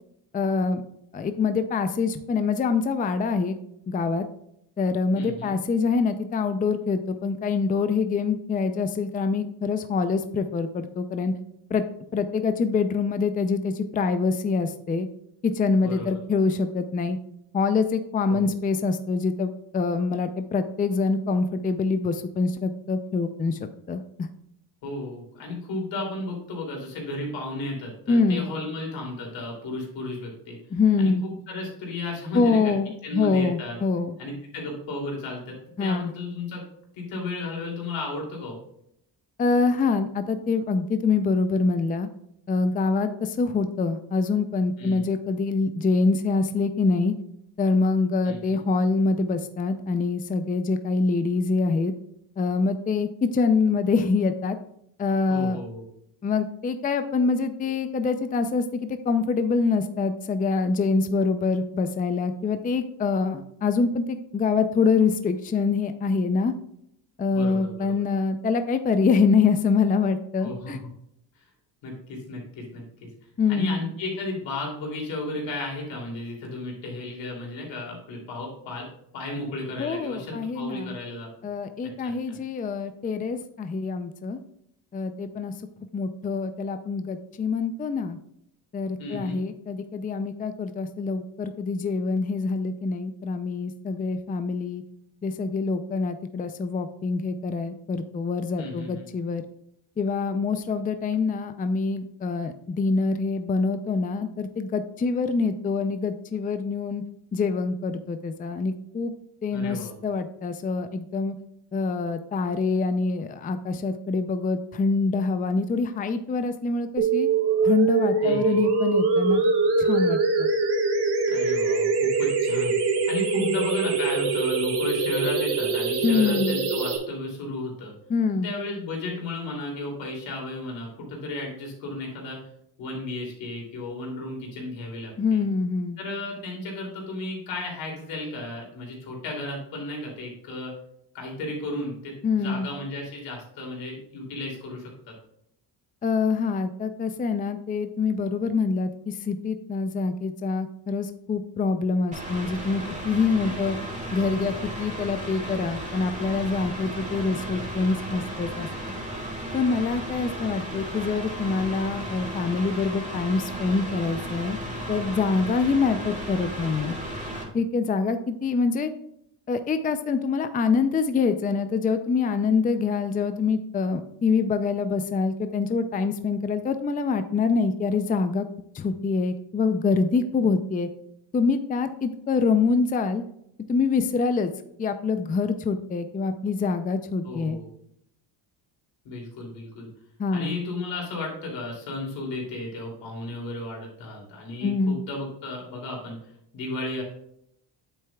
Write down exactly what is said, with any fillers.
अ, एक मध्ये पॅसेज पण आहे. म्हणजे आमचा वाडा आहे गावात. तर अ, मध्ये हं, हं. पॅसेज आहे ना, तिथे आउटडोअर खेळतो. पण काही इनडोअर हे गेम खेळायचे असेल, तर आम्ही खरंच हॉलच प्रिफर करतो. कारण प्रत प्रत्येकाची बेडरूममध्ये त्याची त्याची प्रायव्हसी असते. किचनमध्ये तर बरोबर. खेळू शकत नाही. हॉलच एक कॉमन हो. स्पेस असतो, जिथं अ, मला वाटते प्रत्येकजण कम्फर्टेबली बसू पण शकतं, खेळू पण शकतं. हो, हो. आणि खूपदा आपण बघतो बघा, जसे घरी पाहुणे येतात, तर ते हं, हॉलमध्ये थांबतात अ, पुरुष-पुरुष व्यक्ती आणि हं. खूप साऱ्या स्त्रिया अशा हो, म्हणजे नाही का हो, किचनमध्ये येतात हो. आणि तिथे गप्पा वगैरे चालतात. हां. त्याबद्दल तुमचा तिथं वेळ घालवायला तुम्हाला आवडतं का हो? अ, हां, आता ते अगदी तुम्ही बरोबर म्हणला. अ, गावात तसं होतं अजून पण, की हं, म्हणजे कधी जेन्ट्स हे असले की नाही, तर मग अ, हं, ते हं. हॉलमध्ये बसतात आणि सगळे जे काही लेडीज हे आहेत, अ, मग ते किचनमध्ये येतात. अ, हो, हो, हो. मग ते काय आपण म्हणजे ते कदाचित असं असते, की ते कम्फर्टेबल नसतात सगळ्या जेन्ट्सबरोबर बसायला किंवा ते एक अ, अजून पण ते गावात थोडं रिस्ट्रिक्शन हे आहे ना, अ, बरोबर, पण बरोबर. अ, त्याला काही पर्याय नाही असं मला वाटतं. हो, हो, हो. नक्कीच, नक्कीच, नक्कीच. आणि हं. आणखी एखादी बाग, बगीचा वगैरे काय आहे का? म्हणजे जिथे तुम्ही टहेल म्हणजे नाही का आपले पाव पाल पाय मोकळे हो, करायला किंवा हो. आहे शतपावली ना. करायला जाता? अ, एक अच्छा, आहे अच्छा. जे अ, टेरेस आहे आमचं. अ, ते पण असं खूप मोठं त्याला आपण गच्ची म्हणतो ना, तर ते हं, हं. आहे. कधी-कधी आम्ही काय करतो असं लवकर कधी जेवण हे झालं की नाही, तर आम्ही सगळे फॅमिली ते सगळे लोकं ना तिकडं असं वॉकिंग हे कराय करतो. वर हं, जातो हं, हं. गच्चीवर किंवा मोस्ट ऑफ द टाईम ना आम्ही अ, डिनर हे बनवतो ना, तर ते गच्चीवर नेतो आणि गच्चीवर नेऊन जेवण करतो त्याचा आणि खूप ते अरे वाह, मस्त वाह! वाटतं असं एकदम अ, तारे आणि आकाशाकडे बघत थंड हवा आणि थोडी हाईटवर असल्यामुळे कशी थंड हं, वातावरण हे हं. पण येतं ना, तर खूप छान वाटतं. अरे वाह! खूपच छान. आणि खूपदा बघा ना, काय होतं, लोकं शहरात येतात आणि शहरात हं, त्यांचं वास्तव्य सुरू होतं. तर हं. त्यावेळेस बजेटमुळे म्हणा किंवा पैशाअभावी म्हणा, कुठेतरी ॲडजस्ट करून एखादा वन बीएचके किंवा वन रूम किचन घ्यावी हं, लागते. हं, हं. तर अ, त्यांच्याकरता तुम्ही काय हॅक्स द्याल का? म्हणजे छोट्या घरात पण नाही का ते एक अ, काहीतरी करून ते हं. जागा म्हणजे अशी जास्त म्हणजे युटिलाइज करू शकतात? अ, हां, आता कसं आहे ना, ते तुम्ही बरोबर म्हणलात, की सिटीत ना जागेचा खरंच खूप प्रॉब्लेम असतो. म्हणजे तुम्ही कितीही मोठं घर घ्या, कितीही त्याला पे करा, पण आपल्याला जागेचं ते रिस्ट्रिक्शन्स असतंच असतं. तर मला काय असं वाटते, की जर तुम्हाला अ, फॅमिलीबरोबर टाईम स्पेंड करायचा आहे, तर जागा ही मॅटर करत नाहीये. ठीक आहे, जागा किती म्हणजे अ, एक असतं ना, तुम्हाला आनंदच घ्यायचा आहे ना, तर जेव्हा तुम्ही आनंद घ्याल, जेव्हा तुम्ही अ, टीव्ही बघायला बसाल किंवा त्यांच्यावर टाईम स्पेंड कराल, तेव्हा तुम्हाला वाटणार नाही, की अरे जागा खूप छोटी आहे किंवा गर्दी खूप होतीये. तुम्ही त्यात इतकं रमून जाल, की तुम्ही विसरालच, की आपलं घर छोटं आहे किंवा आपली जागा हो, छोटी आहे. हो. बिलकुल, बिलकुल. हां. आणि तुम्हाला असं वाटतं का सण-सूद येते तेव्हा पाहुणे वगैरे वाढतात आणि हं. खूपदा बघता बघा आपण दिवाळी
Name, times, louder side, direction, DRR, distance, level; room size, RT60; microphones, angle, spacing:
voice 1, 0.3-0.8 1.1-3.6 3.9-4.2 4.8-11.3 11.7-11.8 12.1-15.1 15.4-17.2 17.5-24.3 28.1-28.5 30.7-31.2 32.3-34.2 35.8-36.1 39.4-42.1 42.5-47.1 47.6-51.9 52.4-54.6 55.0-55.6 56.2-66.5 67.2-70.8 73.4-73.8 79.8-80.9 81.4-84.4 84.9-85.5 85.9-88.2 88.7-94.8 95.2-99.4 100.0-107.0 107.3-109.1 109.4-111.3 111.7-117.3 117.6-119.4 119.8-120.5 123.4-123.6 126.0-126.6 128.1-128.5 135.2-136.0 142.2-142.7 146.0-153.8 154.1-158.7 159.5-164.6 164.9-167.0 167.5-168.9 169.5-178.5 178.7-180.9 181.3-183.2 183.7-184.5 184.8-187.6 190.2-190.5 194.6-195.0, left 4 dB, 20° left, 9 dB, 0.4 m, -25 dB
voice 2, 5.1-5.5 15.8-16.2 18.3-18.5 24.8-30.6 31.0-32.7 33.0-33.8 34.2-36.6 36.9-38.6 44.8-45.0 48.2-48.6 55.3-55.8 67.3-68.0 70.4-70.9 71.4-71.5 71.8-73.1 73.5-78.8 79.1-81.3 82.0-82.4 89.0-89.4 98.6-99.1 109.5-110.0 118.2-118.6 121.3-122.7 123.0-127.9 128.4-132.4 132.8-135.4 136.0-140.7 141.1-145.1 153.4-153.7 160.2-160.6 165.5-165.7 187.2-187.7 189.0-189.9 190.3-196.2 196.5-197.0, left 2 dB, 85° left, -1 dB, 3.0 m, -34 dB
sound 1, 117.0-127.0, right 4 dB, 60° right, 1.7 m, -23 dB
Mechanical fan, 152.1-167.4, equal, 15° right, 2.2 m, -35 dB
9.3 x 7.5 x 2.3 m, 0.75 s
cardioid pair, 110°, 43 cm